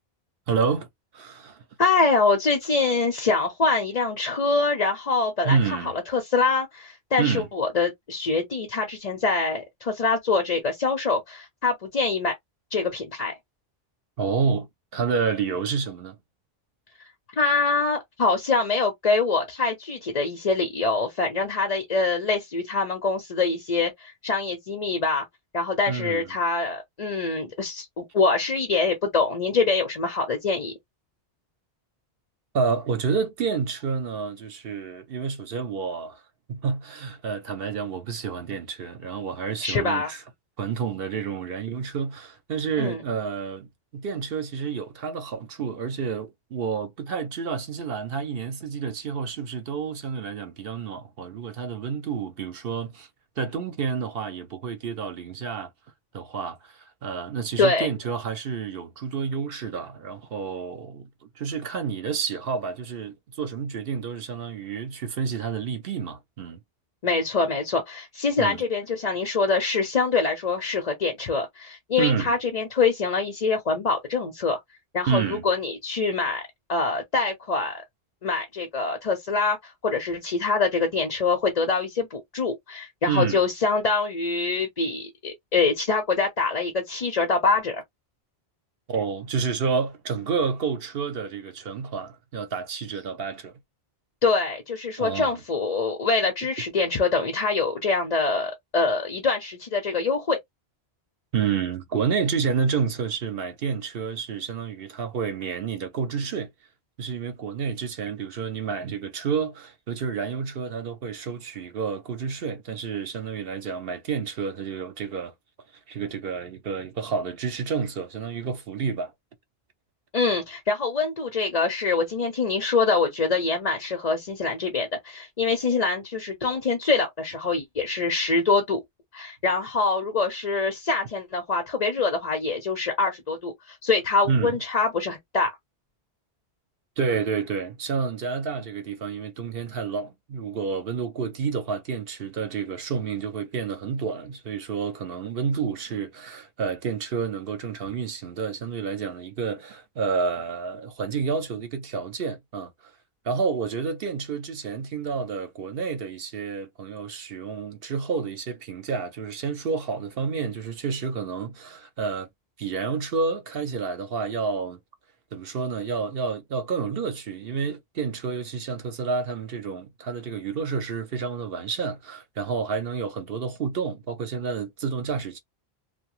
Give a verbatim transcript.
Hello，哎呀，我最近想换一辆车，然后本来看好嗯了特斯拉，但是嗯我的学弟他之前在特斯拉做这个销售，他不建议买这个品牌。哦，他的理由是什么呢？他好像没有给我太具体的一些理由，反正他的呃，类似于他们公司的一些商业机密吧。然后，但是嗯，他嗯，我是一点也不懂，您这边有什么好的建议？呃，我觉得电车呢，就是因为首先我，呃，坦白讲，我不喜欢电车，然后我还是喜欢那种是吧？传传统的这种燃油车。但是，嗯呃，电车其实有它的好处，而且我不太知道新西兰它一年四季的气候是不是都相对来讲比较暖和。如果它的温度，比如说在冬天的话，也不会跌到零下的话。呃，那其实电对。车还是有诸多优势的，然后就是看你的喜好吧，就是做什么决定都是相当于去分析它的利弊嘛。嗯没错，没错，新西兰嗯这边就像您说的，是相对来说适合电车，因为它嗯这边推行了一些环保的政策。然后，如嗯果你去买呃贷款买这个特斯拉或者是其他的这个电车，会得到一些补助，然后就嗯。相当于比呃其他国家打了一个七折到八折。哦，就是说整个购车的这个全款要打七折到八折。对，就是说政哦府为了支持电车，等于它有这样的呃一段时期的这个优惠。嗯，国内之前的政策是买电车是相当于它会免你的购置税，就是因为国内之前比如说你买这个车，尤其是燃油车，它都会收取一个购置税，但是相当于来讲买电车它就有这个这个这个一个一个好的支持政策，相当于一个福利吧。嗯，然后温度这个是我今天听您说的，我觉得也蛮适合新西兰这边的，因为新西兰就是冬天最冷的时候也是十多度，然后如果是夏天的话，特别热的话，也就是二十多度，所以它温嗯。差不是很大。对对对，像加拿大这个地方，因为冬天太冷，如果温度过低的话，电池的这个寿命就会变得很短，所以说可能温度是，呃，电车能够正常运行的相对来讲的一个呃环境要求的一个条件啊。然后我觉得电车之前听到的国内的一些朋友使用之后的一些评价，就是先说好的方面，就是确实可能，呃，比燃油车开起来的话要。怎么说呢？要要要更有乐趣，因为电车，尤其像特斯拉他们这种，它的这个娱乐设施非常的完善，然后还能有很多的互动，包括现在的自动驾驶。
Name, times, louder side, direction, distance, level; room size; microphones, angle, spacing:
voice 1, 0.5-0.9 1.1-1.6 5.4-6.0 7.2-7.5 14.2-14.7 14.9-16.2 25.9-26.3 32.5-36.2 36.5-40.2 40.6-53.1 53.4-55.7 56.1-61.1 61.4-66.6 68.4-68.6 72.0-72.4 75.1-75.5 83.1-83.4 88.9-93.5 95.0-95.4 101.3-106.5 107.0-115.3 115.9-119.1 134.2-134.6 137.0-152.9 153.2-162.3 162.6-164.8 165.3-175.4, right 5 dB, 65° right, 0.9 m, -29 dB
voice 2, 1.8-12.3 12.7-13.3 17.4-25.2 25.5-30.7 39.6-40.1 42.8-43.0 57.6-57.9 67.0-74.6 74.9-76.4 76.7-77.8 78.2-87.8 94.2-100.4 120.1-128.8 129.1-135.5, left 4 dB, 40° left, 0.8 m, -24 dB
2.7 x 2.2 x 3.0 m
omnidirectional pair, 1.0 m